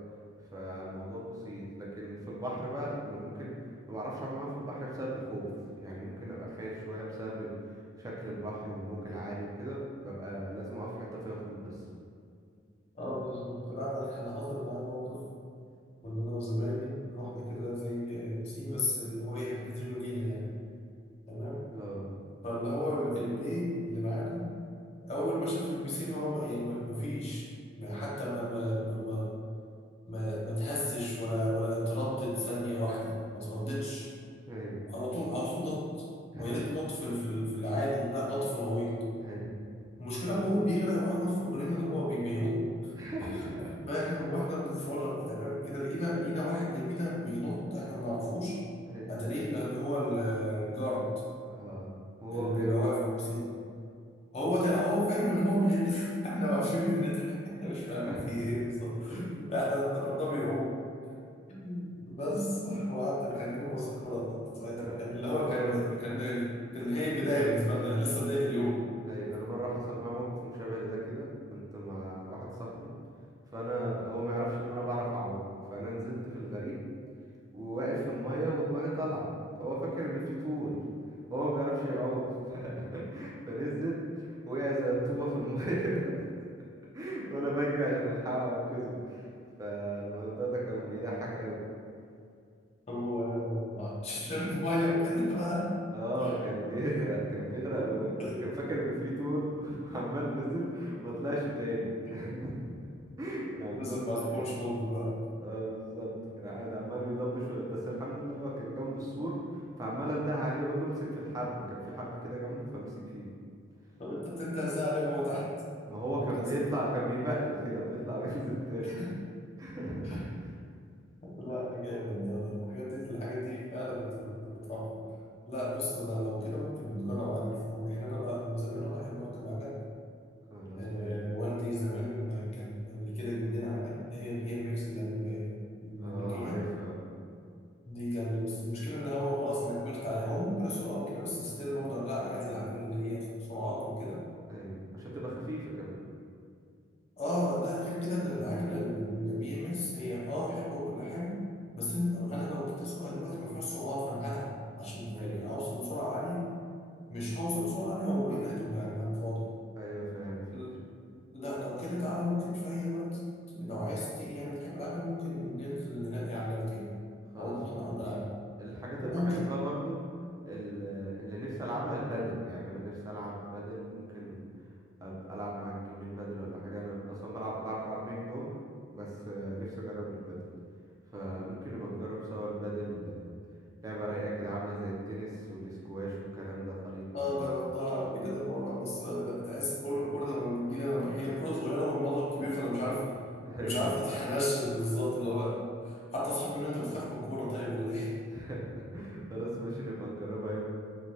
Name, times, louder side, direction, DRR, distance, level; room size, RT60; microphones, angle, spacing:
voice 1, 0.5-5.5 5.8-7.7 8.0-11.7 21.7-22.1 34.5-34.7 36.3-36.6 39.2-39.5 43.0-43.7 48.9-49.1 51.5-51.9 52.2-52.7 57.8-58.3 59.1-59.3 64.8-65.0 65.2-65.8 69.1-72.9 73.5-75.4 75.7-76.8 77.5-79.3 79.6-80.8 81.3-86.3 86.9-89.3 89.6-91.6 95.9-98.1 98.4-102.6 103.2-104.4 105.4-113.3 115.9-118.9 119.6-120.5 130.5-131.1 136.0-137.0 144.5-146.0 155.1-155.4 159.8-160.4 167.3-167.9 168.6-170.0 170.4-174.5 175.0-178.5 178.9-180.4 181.1-183.3 183.8-187.5 193.4-193.8 198.3-200.6, right 1 dB, 15° right, -5 dB, 0.4 m, -36 dB
voice 2, 12.9-15.3 16.0-20.5 21.3-21.6 22.4-24.5 25.0-27.5 27.8-29.3 30.1-34.1 34.9-35.9 36.4-39.0 40.0-42.9 43.3-43.5 43.9-48.6 49.1-51.1 52.3-53.5 54.3-60.8 61.5-68.8 92.9-95.7 96.2-96.3 97.8-98.5 103.7-105.2 114.0-115.5 116.2-116.7 118.8-119.2 120.0-120.2 121.2-125.1 125.5-129.8 130.7-136.6 137.9-144.3 147.2-151.4 151.7-154.5 154.8-156.5 157.1-159.5 160.5-160.8 161.3-163.2 163.5-166.9 167.4-168.3 169.0-169.5 187.1-193.0 193.6-198.1 199.4-199.7, left 1 dB, 35° left, -5 dB, 0.5 m, -33 dB
3.1 x 2.2 x 2.6 m, 2.3 s
head